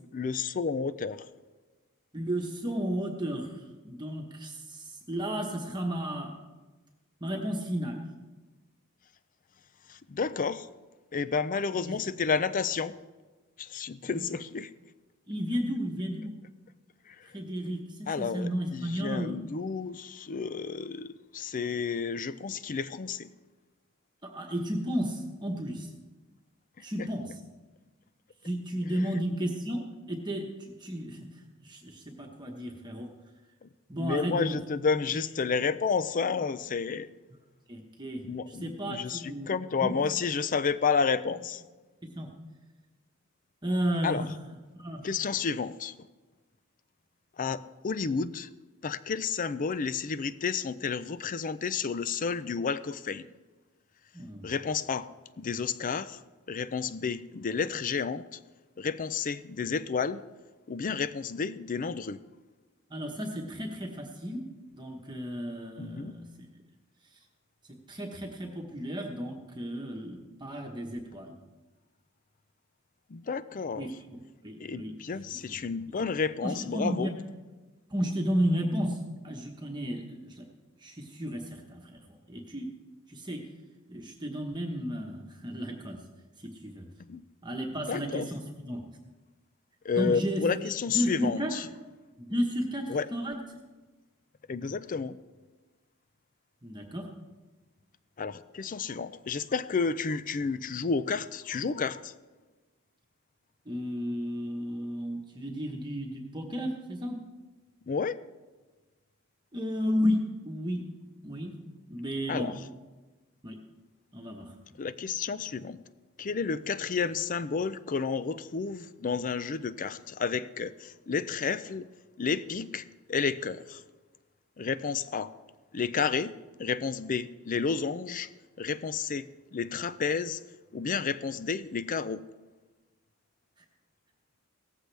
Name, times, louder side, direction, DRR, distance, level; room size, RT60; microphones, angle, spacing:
voice 1, 0.1-1.2 9.9-10.7 11.1-12.9 13.6-14.7 17.1-17.2 18.1-23.3 27.0-27.1 33.6-33.7 34.0-37.1 38.2-41.6 44.0-44.2 45.0-45.9 47.4-48.5 48.8-53.3 54.4-55.1 55.4-56.2 56.5-58.4 58.8-60.2 60.7-62.2 65.8-66.1 73.1-73.9 74.6-77.1 87.1-87.2 87.8-88.3 89.8-91.6 92.9-93.1 94.5-95.2 98.2-102.1 107.9-108.2 112.3-112.5 114.8-115.8 116.2-121.9 122.2-123.8 124.6-125.3 125.7-126.3 126.6-128.3 128.6-130.4 130.7-132.2, left 5 dB, 40° left, 15 dB, 0.5 m, -31 dB
voice 2, 2.1-6.3 7.2-8.0 11.7-12.0 14.0-14.2 15.3-16.3 17.3-19.4 24.2-25.9 26.8-27.3 28.4-31.2 31.6-33.1 33.9-34.6 35.1-35.2 37.7-39.5 39.8-39.9 42.0-42.3 43.6-44.3 44.7-45.0 54.1-54.5 62.9-64.4 64.7-66.3 67.9-71.3 73.7-74.9 75.5-75.6 76.4-77.1 77.9-80.4 80.8-82.7 83.1-83.4 83.9-86.0 86.4-86.8 87.4-88.4 88.6-88.9 90.0-91.7 92.2-93.4 96.6-97.1 103.7-107.2 109.5-110.8 111.2-111.5 111.9-112.5 113.4-113.6 114.1-114.5, equal, 20° right, 1 dB, 1.2 m, -33 dB
17.0 x 14.5 x 3.4 m, 1.2 s
head